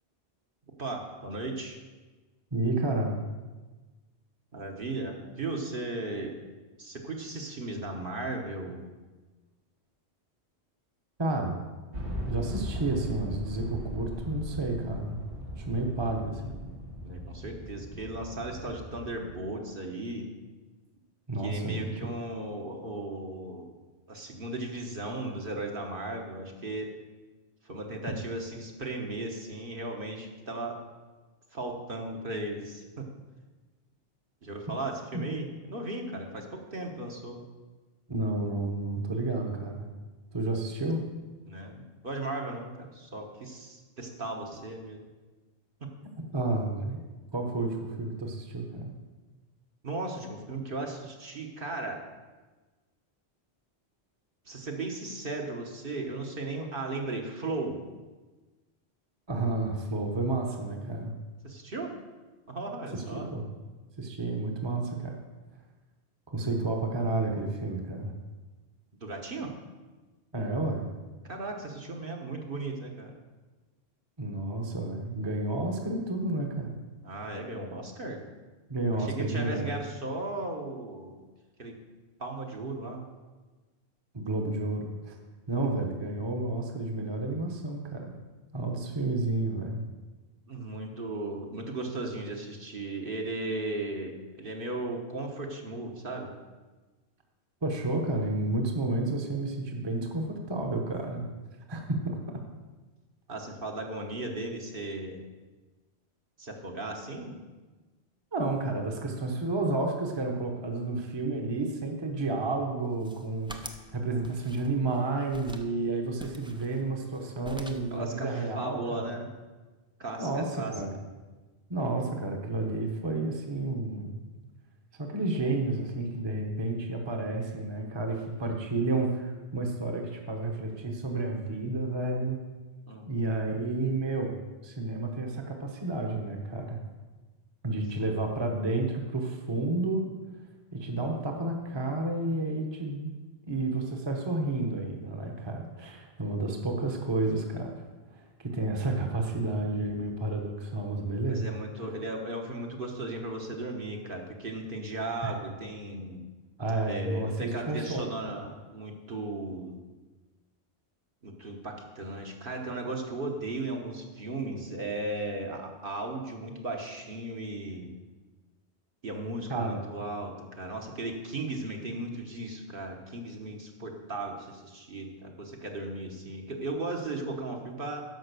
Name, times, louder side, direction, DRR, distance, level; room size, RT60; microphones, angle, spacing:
voice 1, 0.8-1.8 4.5-6.4 6.8-8.9 16.3-20.3 21.4-23.7 24.1-26.9 27.6-30.8 31.5-33.1 34.4-37.4 41.4-45.1 49.8-52.0 54.4-57.8 61.4-61.9 62.5-63.3 69.0-69.5 71.2-73.1 77.0-78.2 78.9-81.1 81.6-81.7 82.2-83.1 90.5-96.3 103.3-105.2 106.4-107.4 117.9-119.3 120.0-120.7 132.8-133.3 151.3-156.2 156.9-159.8 161.2-167.9 169.0-178.0, right 2 dB, 55° right, 1 dB, 1.3 m, -36 dB
voice 2, 2.5-3.2 11.2-11.6 12.3-15.2 15.6-16.5 21.3-22.1 35.1-35.2 38.1-39.9 40.3-41.1 46.3-47.0 47.3-48.9 59.3-61.1 62.9-63.5 64.0-65.1 66.3-68.1 70.3-70.9 74.2-76.8 78.7-79.7 84.1-85.1 85.5-88.1 88.5-89.8 97.6-101.3 101.7-102.4 108.3-119.1 120.2-121.0 121.7-124.1 124.9-132.4 133.1-136.8 137.6-140.1 140.7-143.1 143.5-147.7 148.1-151.5 155.2-155.3 156.6-158.3 169.5-169.8, right 2 dB, 25° right, 2 dB, 1.0 m, -31 dB
sound 1, 11.9-19.3, equal, 80° right, 2.0 m, -38 dB
sound 2, 112.8-113.9 114.2-115.0 115.3-115.7 116.2-117.2 117.4-118.0, equal, 5° right, 0.4 m, -45 dB
10.5 x 5.3 x 6.8 m, 1.2 s
omnidirectional pair, 1.1 m